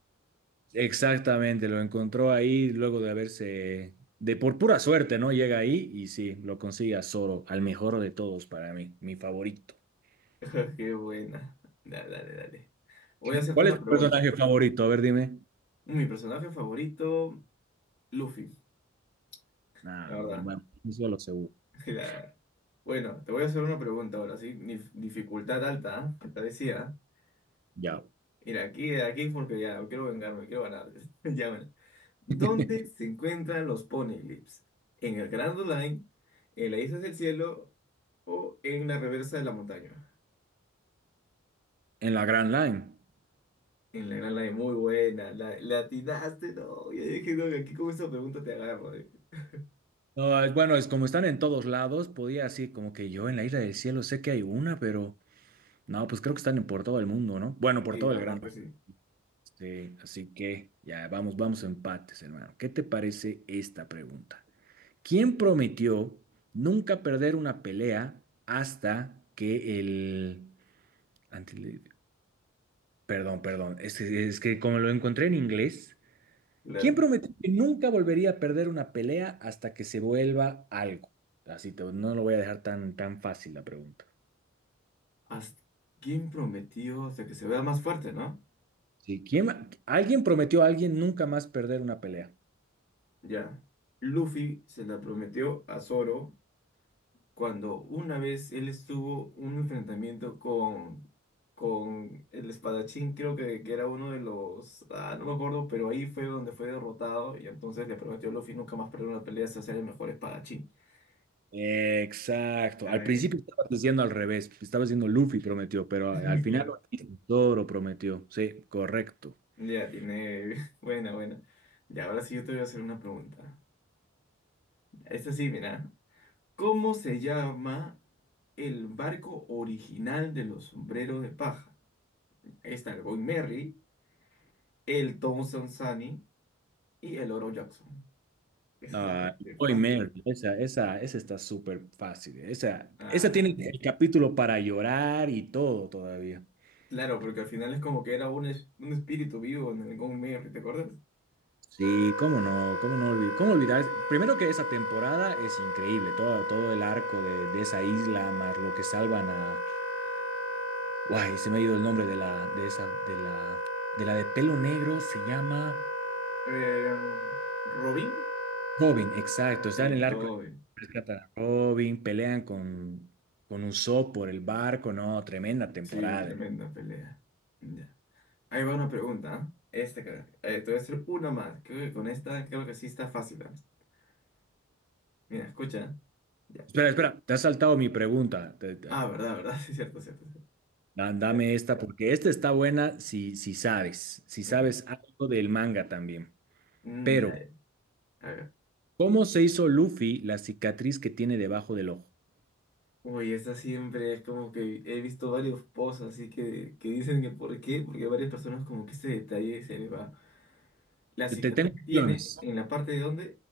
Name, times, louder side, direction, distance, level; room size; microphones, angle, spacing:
voice 1, 0.7-3.9 4.2-9.6 13.6-15.4 19.8-21.5 27.8-28.0 32.3-32.5 42.0-42.9 50.2-55.1 55.9-58.4 59.6-64.4 65.0-66.2 66.5-68.2 68.5-70.5 71.3-71.8 73.1-75.9 76.8-81.0 81.5-83.9 89.1-92.3 111.5-113.4 113.7-116.8 117.1-119.3 138.9-139.3 139.6-146.5 151.8-159.6 161.1-163.6 164.0-165.8 168.8-170.3 170.8-173.1 173.5-176.3 186.7-189.0 191.0-196.3 197.1-197.3 199.0-202.0 211.4-212.3, right 4 dB, 45° right, 0.4 m, -28 dB
voice 2, 10.4-11.5 11.8-12.6 12.9-14.1 15.9-17.4 18.1-18.5 20.1-20.5 21.7-22.3 22.9-26.9 28.4-31.6 32.0-34.6 35.0-36.0 36.6-37.7 38.3-40.0 43.9-49.1 49.3-49.6 57.9-58.7 76.6-76.9 85.3-85.5 86.0-88.3 93.2-93.6 94.0-96.3 97.4-101.0 101.6-110.6 112.9-113.3 116.1-116.7 119.6-121.4 121.9-123.5 125.0-125.9 126.2-126.3 126.6-127.9 128.6-131.6 132.4-133.7 134.9-136.2 137.0-138.0 138.8-139.8 143.0-143.4 146.9-151.0 166.5-167.4 167.6-168.2 169.8-170.5 175.9-177.1 177.6-177.9 178.5-183.5 185.3-185.9 186.5-186.6 188.9-190.3 191.3-191.4 194.5-194.7 196.8-197.4 198.2-198.5 203.0-210.4 211.2-213.3, left 3 dB, 55° left, 2.7 m, -34 dB
Wind instrument woodwind instrument, 151.8-170.0, left 1 dB, 75° left, 1.5 m, -33 dB
7.3 x 3.3 x 4.1 m
head